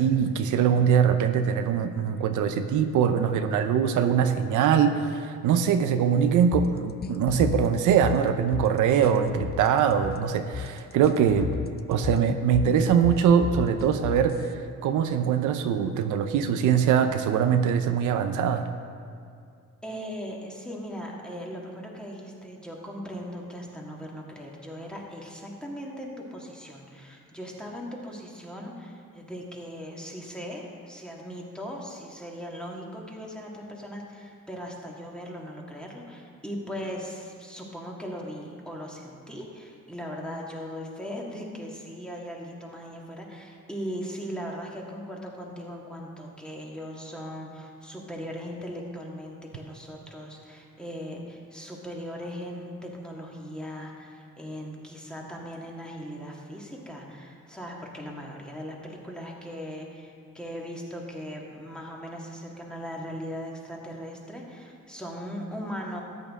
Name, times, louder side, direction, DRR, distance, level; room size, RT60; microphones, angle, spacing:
voice 1, 0.0-11.5 11.9-18.7, right 8 dB, 80° right, 8 dB, 0.7 m, -23 dB
sound 1, 6.5-14.5, left 7 dB, 35° left, 0.5 m, -33 dB
voice 2, 19.8-66.0, equal, 5° left, -2 dB, 1.9 m, -39 dB
13.5 x 8.7 x 3.7 m, 2.4 s
cardioid pair, 90°, 30 cm